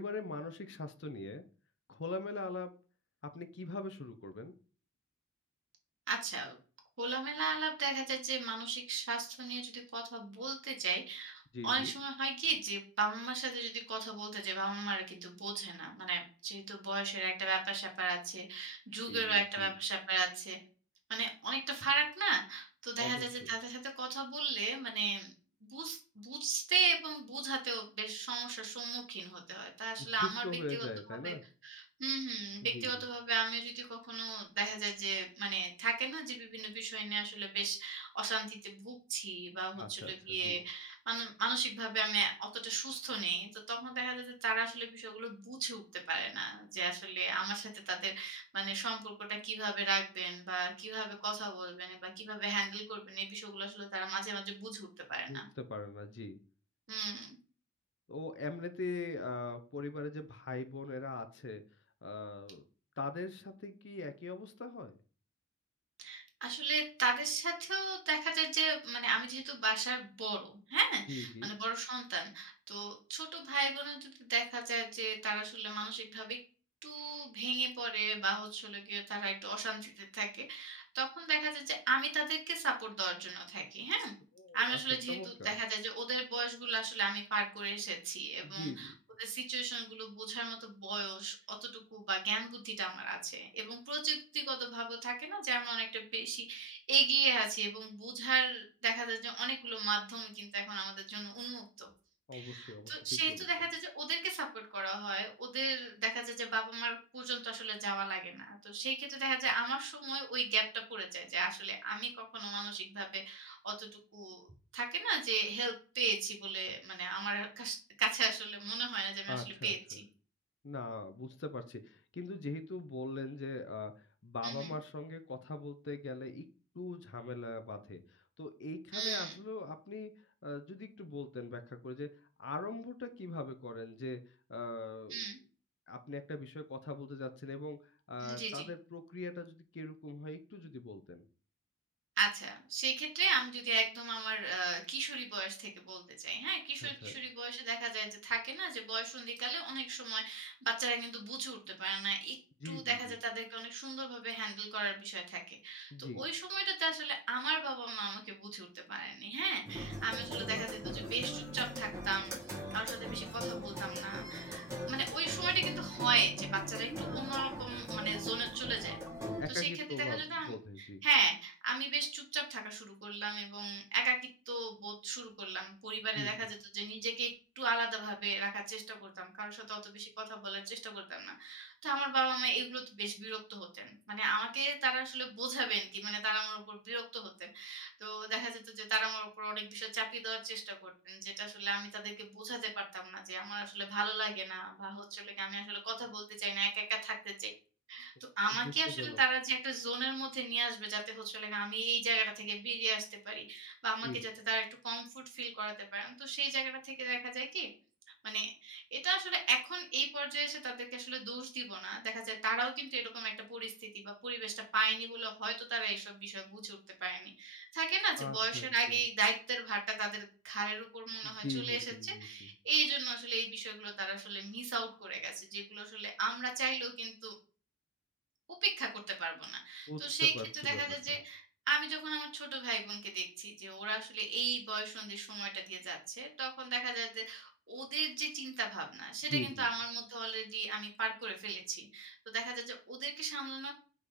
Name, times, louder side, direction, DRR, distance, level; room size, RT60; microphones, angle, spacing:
voice 1, 0.0-1.4 1.9-2.7 3.3-4.5 11.5-11.9 19.1-19.7 23.0-23.5 30.2-31.4 32.6-33.0 39.8-40.6 55.3-56.4 58.1-61.6 62.0-62.6 63.0-64.9 71.1-71.5 84.4-84.8 85.1-85.5 88.4-89.0 102.3-103.4 119.3-119.7 120.6-123.9 124.2-126.4 126.7-128.0 128.4-130.1 130.4-132.1 132.4-134.2 134.5-135.2 135.9-137.8 138.1-141.3 146.8-147.1 152.6-153.1 155.9-156.2 160.2-161.2 169.4-171.0 176.2-176.3 198.6-199.2 204.0-204.2 218.2-219.0 221.2-222.3 229.9-230.8 239.3-239.7, left 3 dB, 65° left, 11 dB, 0.7 m, -42 dB
voice 2, 6.1-6.6 7.0-20.6 21.1-25.3 25.7-30.4 30.7-30.9 31.2-31.3 31.6-55.5 56.9-57.4 66.0-76.4 76.8-84.1 84.5-88.9 89.2-101.9 102.3-110.6 110.9-114.5 114.7-120.0 124.4-124.7 128.9-129.3 135.1-135.4 138.2-138.7 142.2-152.4 152.6-162.3 162.7-169.0 169.5-174.2 174.5-197.5 197.9-207.7 208.2-227.3 228.6-230.3 230.6-243.7, right 4 dB, 75° right, 2 dB, 1.5 m, -36 dB
sound 1, 159.6-169.4, equal, 15° right, 1.3 m, -42 dB
4.8 x 4.3 x 4.9 m, 0.36 s
head